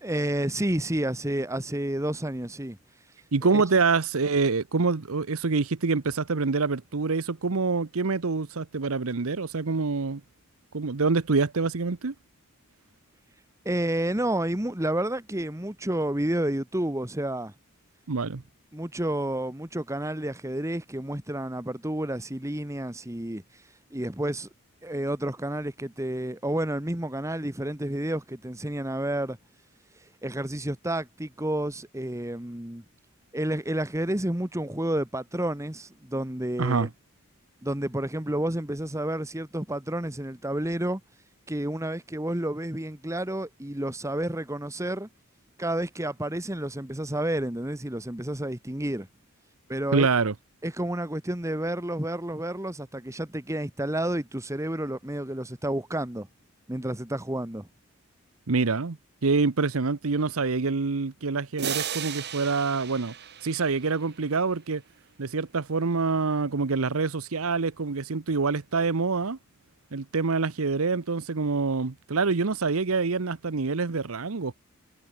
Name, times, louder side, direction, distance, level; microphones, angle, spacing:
voice 1, 0.0-2.8 3.5-3.6 13.6-17.5 18.7-23.4 23.9-24.5 24.8-29.4 30.2-32.8 33.3-36.9 37.6-41.0 41.5-45.1 45.6-49.1 49.7-50.1 50.6-56.3 56.7-57.7, right 1 dB, 15° right, 1.5 m, -30 dB
voice 2, 3.3-10.2 10.7-12.1 18.1-18.4 36.6-36.9 49.9-50.3 58.5-59.0 59.2-63.1 63.4-64.8 65.2-69.4 69.9-74.5, right 4 dB, 70° right, 0.8 m, -26 dB
sound 1, 61.6-64.3, right 9 dB, 45° right, 1.9 m, -35 dB
head